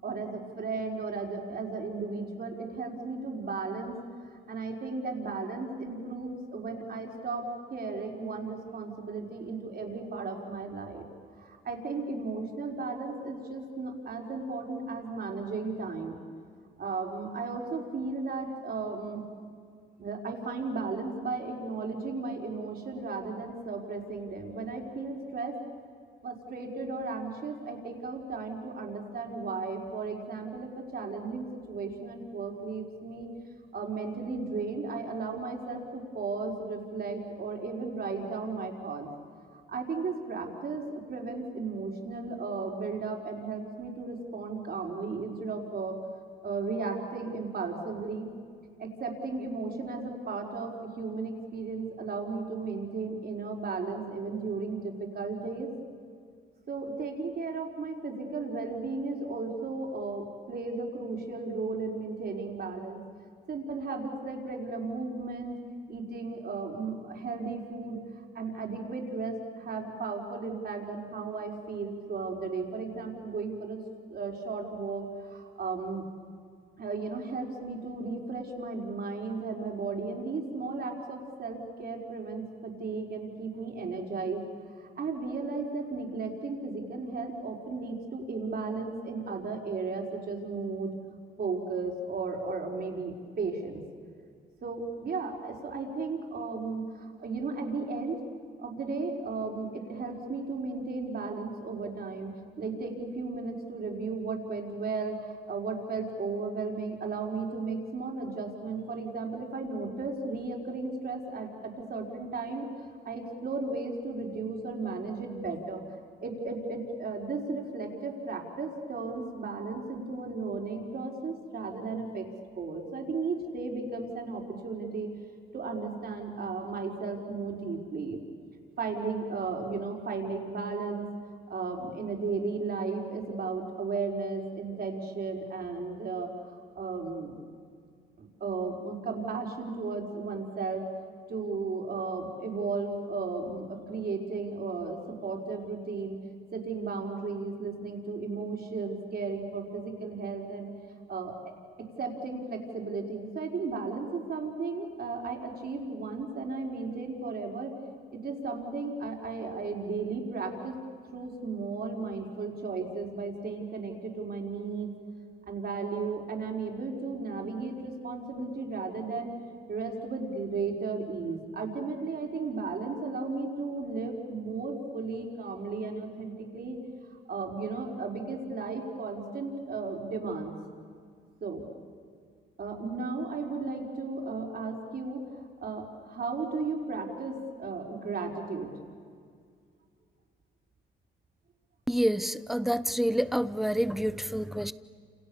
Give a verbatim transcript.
or as a friend or as a, as an individual. It helps me to balance, and I think that balance improves when I stop carrying one responsibility into every part of my life. I think emotional balance is just no, as important as managing time. um, I also feel that um, uh, I find balance by acknowledging my emotion rather than suppressing them. When I feel stressed, frustrated, or anxious, I take out time to understand why. For example, if a challenging situation at work leaves me uh, mentally drained, I allow myself to pause, reflect, or even write down my thoughts. I think this practice prevents emotional uh, buildup and helps me to respond calmly instead of uh, uh, reacting impulsively. Accepting emotion as a part of human experience allow me to maintain inner balance even during difficult days. So taking care of my physical well-being is also uh, plays a crucial role in maintaining balance. Simple habits like regular movement, eating um, healthy food, and adequate rest have powerful impact on how I feel throughout the day. For example, going for a s- a short walk, um, uh, you know, helps me to refresh my mind and my body. And these small acts of self-care prevents fatigue and keep me energized. I have realized that neglecting physical health often leads to imbalance in other areas such as mood, focus, or, or maybe patience. So yeah, so I think um, you know, at the end of the day, um, it helps me to maintain balance over time. Like taking few minutes to review what went well, uh, what felt overwhelming, allow me to make small adjustment. For example, if I notice reoccurring stress at, at a certain time, I explore ways to reduce or manage it better. It, it, it, uh, this reflective practice turns balance into a learning process rather than a fixed goal. So I think each day becomes an opportunity to understand uh, myself more deeply. Finding, uh, you know, finding balance um, in a daily life is about awareness, intention, and uh, um, uh, compassion towards oneself to uh, evolve, um, creating a supportive routine, setting boundaries, listening to emotions, caring for physical health, and uh, accepting flexibility. So I think balance is something uh, I achieve once and I maintain forever. It is something I, I, I daily practice through small mindful choices by staying connected to my needs and value, and I'm able to navigate responsibility rather than rest with greater ease. Ultimately, I think balance allow me to live more fully, calmly, and authentically. Uh, you know, uh, because life constant uh, demands. So uh, now I would like to uh, ask you, uh, how do you practice uh, gratitude? Yes, uh, that's really a very beautiful question.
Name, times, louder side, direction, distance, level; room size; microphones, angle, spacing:
voice 1, 0.0-4.0 4.3-11.1 11.4-16.2 16.8-19.2 20.0-25.6 26.2-33.3 33.7-39.1 39.5-45.9 46.4-48.3 48.8-55.7 56.7-63.0 63.5-65.6 65.9-68.0 68.3-73.8 74.1-76.0 76.8-84.4 84.7-93.8 94.6-98.2 98.6-102.3 102.6-112.7 113.0-115.8 116.2-122.3 122.6-125.1 125.5-128.2 128.8-131.1 131.5-136.3 136.7-137.4 138.2-140.8 141.3-146.2 146.5-150.7 151.1-151.4 151.8-157.7 158.1-160.7 161.1-164.9 165.5-169.3 169.7-176.8 177.1-180.5 181.4-181.6 182.6-188.7, right 4 dB, 50° right, 4.9 m, -35 dB
voice 2, 191.9-194.7, equal, ahead, 0.9 m, -28 dB
30.0 x 28.0 x 7.2 m
cardioid pair, 90°, 20 cm